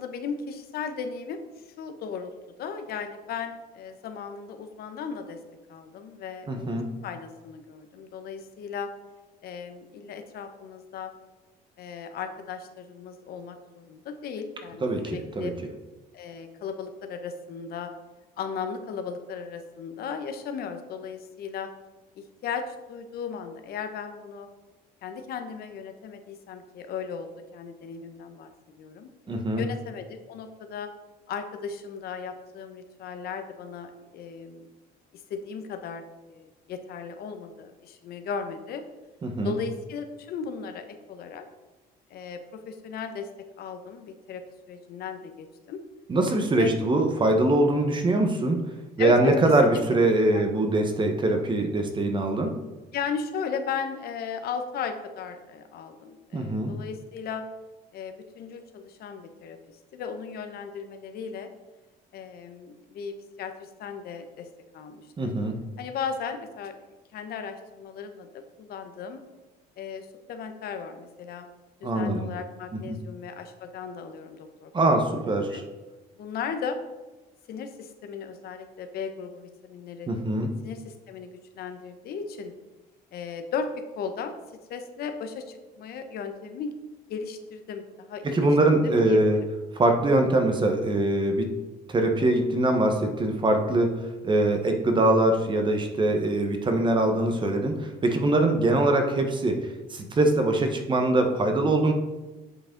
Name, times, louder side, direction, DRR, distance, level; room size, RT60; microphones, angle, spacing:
voice 1, 0.0-2.3 2.6-5.4 5.7-6.8 7.0-8.9 9.4-11.1 11.8-15.5 16.1-17.9 18.4-21.7 22.2-24.5 25.0-29.1 29.6-30.9 31.3-34.7 35.1-38.8 39.4-41.5 42.1-43.3 43.6-45.8 46.6-46.8 49.0-49.3 49.7-49.8 50.3-50.8 52.9-57.5 57.9-61.5 62.1-64.5 64.7-65.3 65.8-66.7 67.1-69.2 69.8-71.5 71.8-74.7 75.2-75.6 76.2-76.8 77.5-80.1 80.6-82.5 83.1-83.7 84.0-84.3 84.7-86.7 87.1-88.6 88.8-89.5 93.8-94.0, left 6 dB, 65° left, 7 dB, 0.8 m, -36 dB
voice 2, 6.5-6.9 14.8-15.5 29.3-29.6 39.2-39.6 46.1-48.6 49.0-52.5 56.3-56.7 65.2-65.6 71.8-72.3 72.9-73.0 74.7-75.6 80.1-80.5 88.2-89.4 89.7-91.5 91.9-101.9, right 2 dB, 30° right, 5 dB, 1.0 m, -23 dB
8.0 x 4.8 x 3.8 m, 1.1 s
cardioid pair, 110°, 17 cm